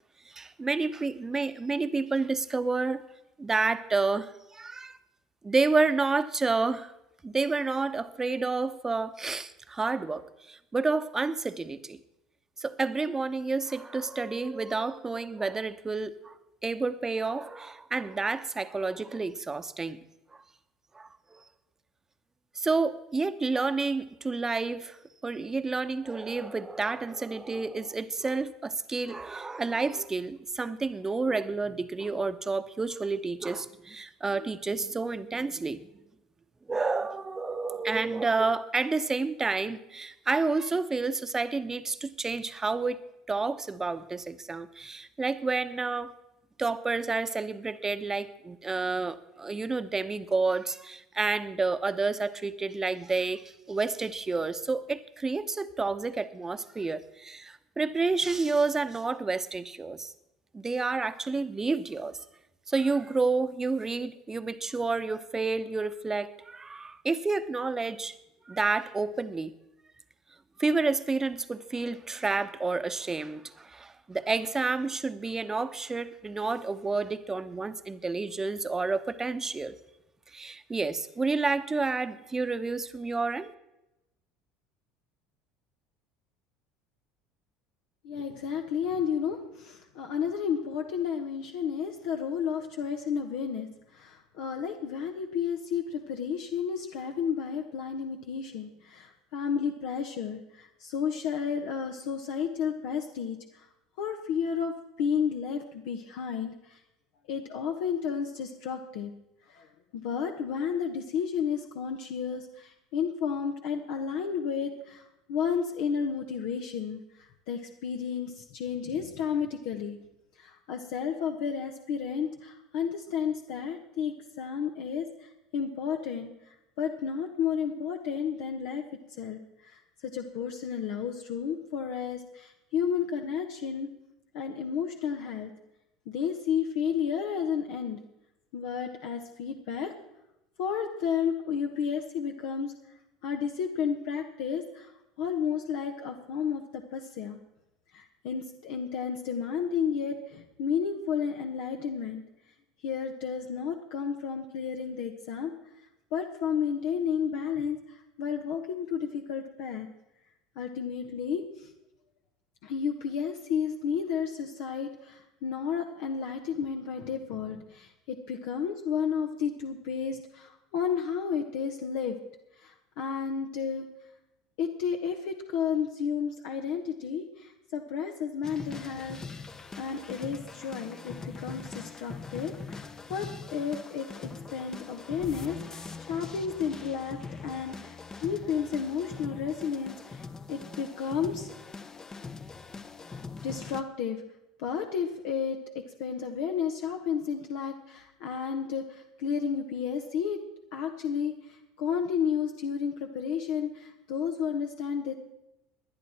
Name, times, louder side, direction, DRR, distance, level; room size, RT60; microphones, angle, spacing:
voice 1, 0.2-3.0 3.4-5.0 5.4-6.9 7.2-12.0 12.6-16.4 16.6-20.0 20.9-21.4 22.5-35.9 36.7-46.1 46.6-60.1 60.5-62.2 62.7-68.2 68.5-69.5 70.6-79.7 80.3-83.5, right 3 dB, 20° right, 11 dB, 1.0 m, -30 dB
voice 2, 88.0-103.7 104.0-104.7 105.0-106.8 107.3-109.1 109.5-109.7 109.9-115.0 115.3-120.0 120.4-128.8 129.2-133.9 134.3-135.5 136.1-138.0 138.5-139.9 140.6-142.7 143.2-144.9 145.2-147.4 147.9-152.2 152.8-155.5 156.1-159.9 160.6-161.7 162.6-172.2 172.6-173.9 174.6-179.5 179.8-191.5 193.0-194.2 194.6-200.4 200.7-205.1, left 7 dB, 70° left, 3 dB, 1.2 m, -32 dB
sound 1, 178.4-193.8, left 4 dB, 25° left, 0.9 m, -42 dB
19.5 x 11.0 x 4.4 m, 0.89 s
hypercardioid pair, 70°, 2 cm